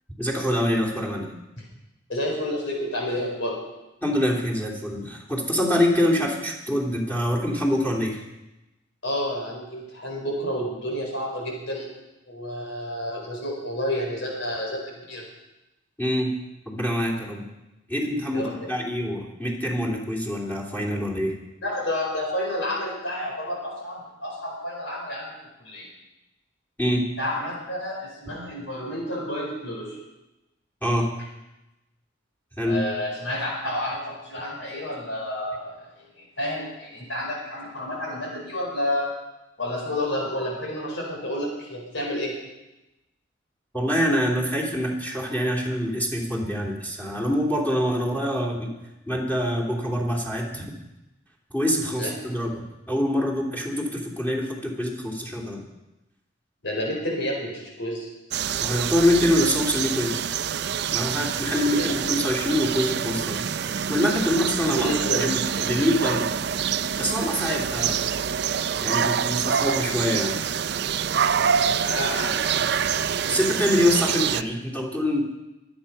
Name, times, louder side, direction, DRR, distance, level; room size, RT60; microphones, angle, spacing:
voice 1, 0.2-1.3 4.0-8.2 16.0-16.3 16.7-17.5 17.9-21.3 26.8-27.1 30.8-31.1 32.6-32.8 43.7-48.7 49.1-50.7 51.5-55.6 58.6-60.2 60.9-64.9 65.2-66.3 67.0-68.0 68.8-70.4 73.3-75.3, left 1 dB, 10° left, -4 dB, 3.1 m, -25 dB
voice 2, 2.1-3.6 9.0-11.9 12.3-15.2 18.3-18.9 21.6-25.9 27.2-30.0 32.6-39.1 39.6-42.3 52.0-52.2 56.6-58.1 61.7-61.9 64.7-65.3 71.8-72.3, left 1 dB, 80° left, -1 dB, 4.7 m, -30 dB
sound 1, 58.3-74.4, right 7 dB, 60° right, 0.5 m, -26 dB
23.5 x 8.7 x 5.5 m, 0.98 s
head